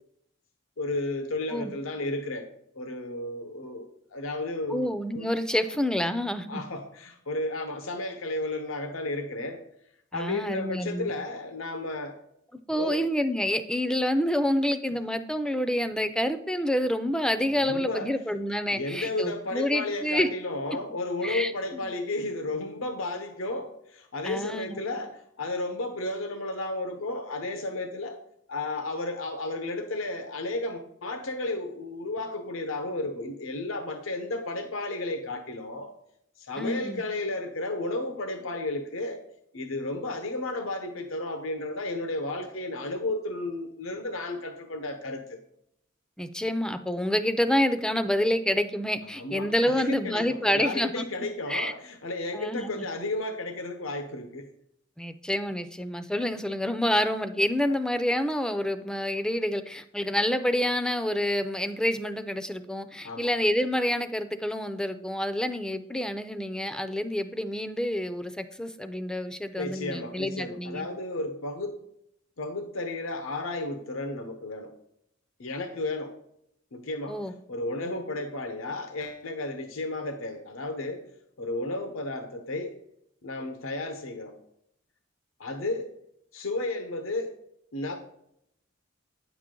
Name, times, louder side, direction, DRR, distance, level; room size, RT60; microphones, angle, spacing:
voice 1, 0.8-2.5 2.8-4.8 5.1-5.3 6.5-9.6 10.1-12.2 12.7-13.1 13.9-14.0 17.6-18.1 18.7-28.2 28.5-35.9 36.4-39.2 39.5-45.4 49.2-54.5 63.0-63.3 69.6-71.8 72.4-74.7 75.4-76.2 76.7-77.2 77.5-81.1 81.4-82.7 83.2-84.4 85.4-85.9 86.3-87.4 87.7-88.0, left 2 dB, 90° left, 6 dB, 0.9 m, -33 dB
voice 2, 4.7-6.6 10.1-11.1 12.7-20.3 20.7-20.8 21.2-21.5 24.2-25.0 36.6-37.0 46.2-51.0 51.5-51.7 52.3-52.9 55.0-70.9 77.1-77.3, left 1 dB, 5° left, 10 dB, 0.5 m, -28 dB
9.5 x 7.1 x 3.8 m, 0.74 s
head